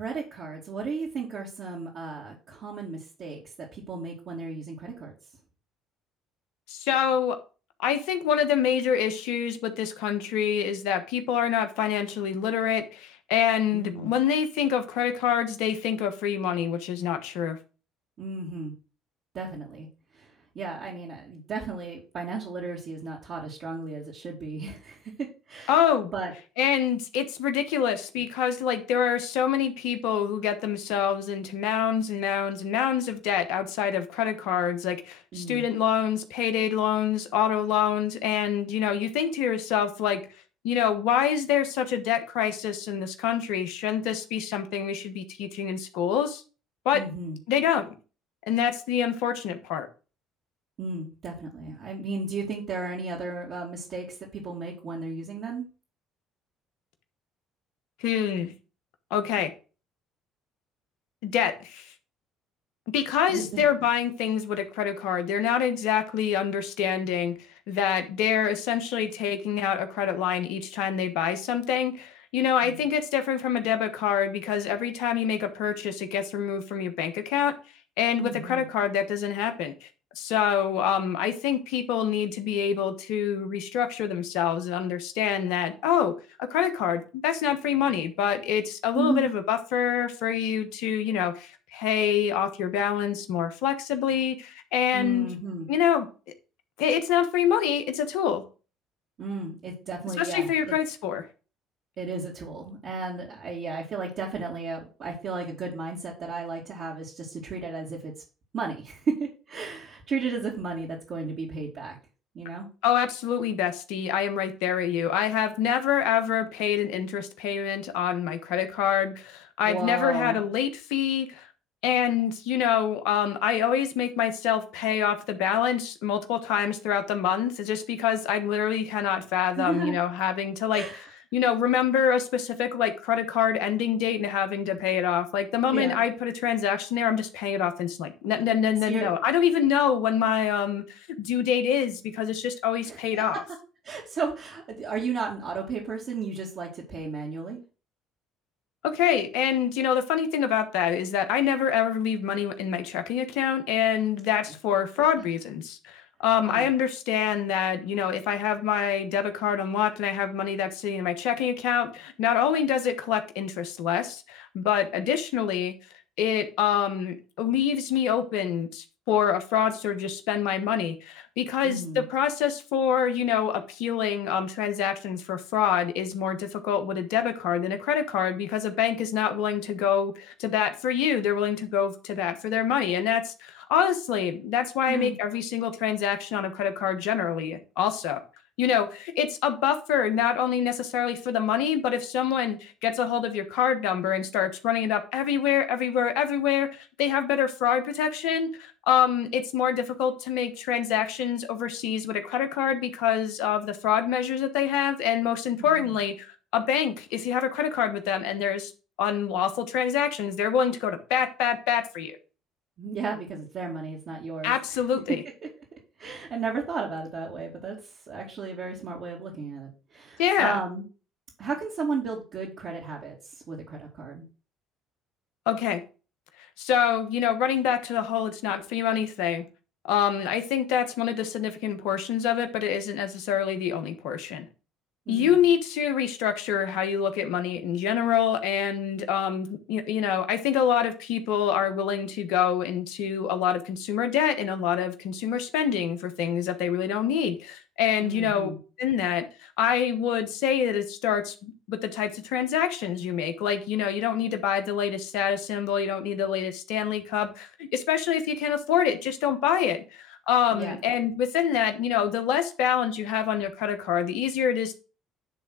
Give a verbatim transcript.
Credit cards. What do you think are some uh, common mistakes that people make when they're using credit cards? So I think one of the major issues with this country is that people are not financially literate. And hmm when they think of credit cards, they think of free money, which is not true. hmm Definitely. Yeah, I mean, uh, definitely financial literacy is not taught as strongly as it should be. Oh, But and it's ridiculous because like there are so many people who get themselves into mounds and mounds and mounds of debt outside of credit cards, like student mhm, loans, payday loans, auto loans, and you know, you think to yourself like, you know, why is there such a debt crisis in this country? Shouldn't this be something we should be teaching in schools? But mhm. they don't. And that's the unfortunate part. Mm, definitely. I mean, do you think there are any other uh, mistakes that people make when they're using them? Hmm. Okay. Debt. Because they're buying things with a credit card, they're not exactly understanding that they're essentially taking out a credit line each time they buy something. You know, I think it's different from a debit card because every time you make a purchase, it gets removed from your bank account. And with a credit Mhm. card, that doesn't happen. So um, I think people need to be able to restructure themselves and understand that, oh, a credit card, that's not free money, but it's a little bit Mhm. of a buffer for you to, you know, pay off your balance more flexibly. And, Mhm. you know, it, it's not free money, it's a tool, Mm, it definitely, especially for yeah, your credit it score. it is a tool, and I, yeah, I feel like definitely, a, I feel like a good mindset that I like to have is just to treat it as if it's money, treat it as if money that's going to be paid back. You know? Oh, absolutely, bestie. I am right there with you. I have never ever paid an interest payment on my credit card. I've never had a Whoa. late fee. And, you know, um, I always make myself pay off the balance multiple times throughout the month just because I literally cannot fathom, you know, having to like, you know, remember a specific like credit card ending date and having to pay it off. Like the moment Yeah. I put a transaction there, I'm just paying it off instantly. No, no, no, no, So you're no. I don't even know when my um due date is because it's just always paid off. so are you not an auto pay person? You just like to pay manually? Okay, and you know, the funny thing about that is that I never ever leave money in my checking account, and that's for fraud reasons. Um, I Mm, understand that, you know, if I have my debit card unlocked and I have money that's sitting in my checking account, not only does it collect interest less, but additionally, it um leaves me open t- for a fraudster to just spend my money because the mhm, process for, you know, appealing um, transactions for fraud is more difficult with a debit card than a credit card because a bank is not willing to go to bat for you. They're willing to go to bat for their money. And that's honestly, that's why I make mm, every single transaction on a credit card generally also. You know, it's a buffer, not only necessarily for the money, but if someone gets a hold of your card number and starts running it up everywhere, everywhere, everywhere, they have better fraud protection. Um, it's more difficult to make transactions overseas with a credit card because of the fraud measures that they have. And most mhm. importantly, a bank, if you have a credit card with them and there's unlawful transactions, they're willing to go to bat, bat, bat for you. Yeah, because it's their money, it's not yours. Absolutely. I never thought about it that way, but that's actually a very smart way of looking at it. Yeah. Um, how can someone build good credit habits with a credit card? Okay. So, you know, running back to the whole it's not for you anything, um, I think that's one of the significant portions of it, but it isn't necessarily the only portion. You Mhm, need to restructure how you look at money in general. And, um, you, you know, I think a lot of people are willing to go into a lot of consumer debt and a lot of consumer spending for things that they really don't need. And, you know, mhm, in that, I would say that it starts with the types of transactions you make. Like, you know, you don't need to buy the latest status symbol, you don't need the latest Stanley Cup, especially if you can't afford it. Just don't buy it. Um, yeah, and within that, you know, the less balance you have on your credit card, the easier it is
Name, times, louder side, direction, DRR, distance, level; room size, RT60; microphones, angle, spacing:
voice 1, 0.0-5.1 13.7-14.1 18.2-18.7 19.3-19.9 20.1-25.7 26.1-26.3 35.3-35.6 46.9-47.4 50.8-55.7 63.3-63.6 72.6-72.8 78.2-78.7 88.9-89.3 94.9-95.7 99.2-100.7 102.0-108.1 108.5-112.0 112.3-112.7 119.6-120.4 129.6-130.0 130.7-131.0 135.7-136.0 138.8-139.2 142.8-143.4 143.8-147.6 155.2-155.3 156.5-156.7 171.6-172.1 184.9-185.1 205.6-205.9 212.8-214.8 215.1-215.2 216.0-217.8 218.1-220.8 221.4-223.1 223.5-224.2 235.1-235.4 248.0-248.6 260.5-260.7, right 4 dB, 55° right, -5 dB, 2.5 m, -34 dB
voice 2, 6.7-7.3 7.8-17.6 25.7-26.1 26.6-40.2 40.6-46.4 46.8-47.0 47.5-47.9 48.5-49.9 58.0-58.5 59.1-59.5 61.2-61.8 62.9-67.4 67.7-77.5 78.0-79.9 80.2-86.1 86.4-95.3 95.7-96.1 96.8-98.4 100.2-101.3 112.8-121.5 121.8-130.8 131.3-143.4 148.8-165.7 166.2-188.2 188.6-208.7 209.0-212.1 214.4-215.2 220.2-220.6 225.5-225.8 226.6-229.4 229.9-234.4 235.1-248.5 248.8-264.8, left 9 dB, 80° left, 8 dB, 1.2 m, -26 dB
10.5 x 3.5 x 6.3 m, 0.34 s
supercardioid pair, 70°, 0 cm